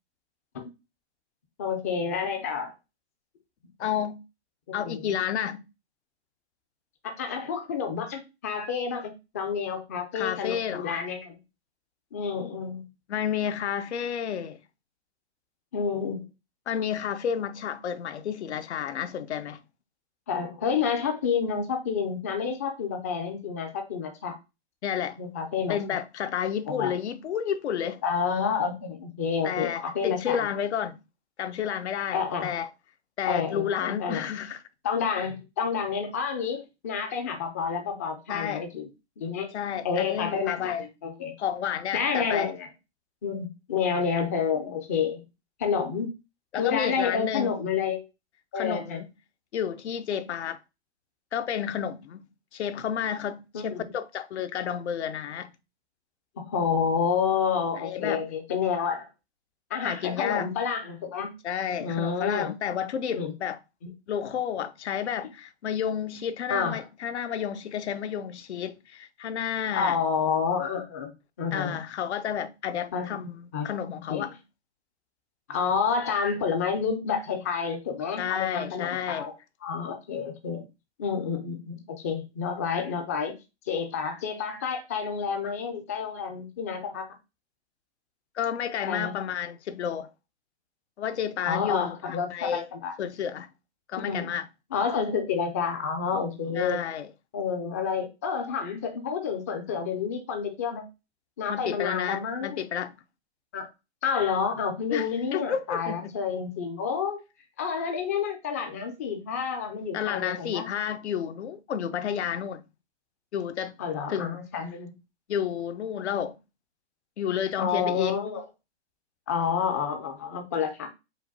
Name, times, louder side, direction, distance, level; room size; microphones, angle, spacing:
voice 1, 1.6-2.7 4.8-5.1 7.0-11.4 12.1-12.8 15.7-16.3 20.3-24.3 25.2-26.0 26.7-26.9 28.0-30.4 32.1-32.6 33.2-34.2 34.8-38.9 39.2-39.6 39.8-41.3 41.9-42.7 43.2-45.2 45.6-46.1 46.6-48.0 48.5-49.0 53.5-53.9 56.4-59.1 59.7-61.3 61.8-62.5 63.1-63.3 63.8-63.9 66.5-66.9 69.7-71.1 71.4-71.8 72.9-73.7 74.1-74.3 75.5-79.3 79.6-80.6 81.0-83.3 83.7-87.1 88.9-89.1 91.4-92.9 94.0-94.3 94.7-96.8 97.3-100.8 101.4-102.6 103.5-103.7 104.0-107.2 107.6-110.7 113.8-114.9 117.6-118.4 119.3-120.9, left 6 dB, 15° left, 0.3 m, -29 dB
voice 2, 3.8-4.2 4.7-5.7 10.1-11.0 13.1-14.6 16.7-19.6 24.8-25.2 25.7-28.0 29.4-31.0 31.4-32.7 33.2-34.6 38.3-38.7 39.5-40.9 41.4-42.5 46.5-47.5 48.5-49.1 49.5-50.6 51.3-55.5 57.8-58.2 59.8-60.5 61.4-63.6 64.1-70.0 71.5-74.4 78.2-79.3 88.4-90.1 91.0-92.7 93.0-93.5 93.9-94.5 96.6-97.1 101.5-102.9 104.9-106.2 109.9-112.6 113.3-113.8 114.1-114.4 115.3-116.4 117.2-118.2, left 8 dB, 90° left, 0.7 m, -31 dB
5.0 x 2.2 x 3.9 m
hypercardioid pair, 150°, 33 cm